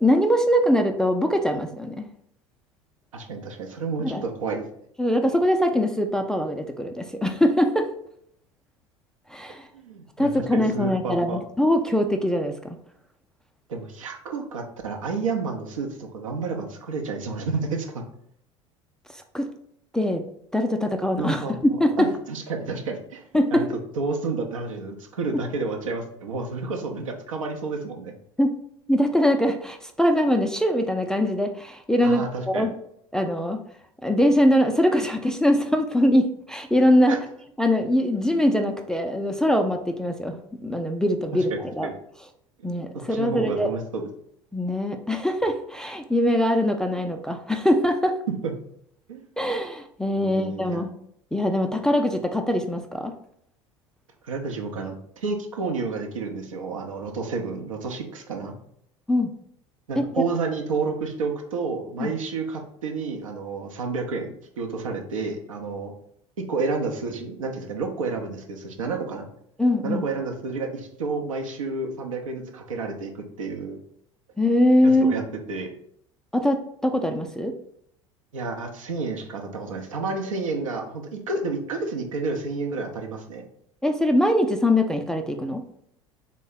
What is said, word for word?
何もしなくなるとボケちゃいますよね。確かに確かに、それもちょっと怖い。だからそこでさっきのスーパーパワーが出てくるんですよ。二つ兼ね備えたら超強敵じゃないですか。でもひゃくおくあったらアイアンマンのスーツとか頑張れば作れちゃいそうじゃないですか。作って誰と戦うの？確かに確かに。あれとどうすんだって話です。作るだけで終わっちゃいますね。もうそれこそなんか捕まりそうですもんね。だったらなんかスパイダーマンでシューみたいな感じでいろんなああの電車のそれこそ私の散歩にいろんなあの地面じゃなくてあの空を舞っていきますよ。あのビルとビルとか。ね、それはそれでね夢があるのかないのか。えー、でもいやでも宝くじって買ったりしますか？宝くじ僕あの定期購入ができるんですよ。あのロトセブン、ロトシックスかな。うん。なんか口座に登録しておくと毎週勝手にあのさんびゃくえん引き落とされて、あのいっこ選んだ数字、なんていうんですかね、ろっこ選ぶんですけど、数字ななこかな。うんうななこ選んだ数字が一生毎週さんびゃくえんずつかけられていくっていうん。やつをへえ。やってて、当たったことあります？いやー、せんえんしか当たったことないです。たまにせんえんが、本当いっかげつ、でもいっかげつにいっかいぐらいせんえんぐらい当たりますね。え、それ毎日さんびゃくえん引かれていくの？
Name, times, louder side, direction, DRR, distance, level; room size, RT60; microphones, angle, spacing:
voice 1, 0.0-2.1 4.0-4.2 5.0-7.9 9.3-9.7 10.2-12.8 19.3-19.5 19.9-20.2 20.5-22.1 23.3-23.8 28.4-28.5 28.9-32.7 33.1-33.6 34.0-37.2 37.6-41.9 42.6-43.7 44.5-48.2 49.4-50.9 51.3-53.1 59.1-59.3 60.0-60.2 62.0-62.1 69.6-70.0 74.4-75.2 76.3-77.5 83.8-85.6, left 1 dB, 5° left, 4 dB, 0.3 m, -22 dB
voice 2, 3.1-4.6 9.7-11.4 13.7-18.0 21.2-23.2 23.5-28.1 32.0-32.7 37.1-37.2 41.3-42.0 42.6-42.8 43.1-44.1 48.3-48.5 49.1-49.2 50.0-50.8 54.2-58.5 59.9-65.9 66.4-69.3 69.8-73.8 74.8-75.2 75.5-75.7 78.3-83.4, right 4 dB, 80° right, 2 dB, 0.6 m, -30 dB
3.3 x 2.1 x 3.8 m, 0.69 s
figure-of-eight pair, 70°, 17 cm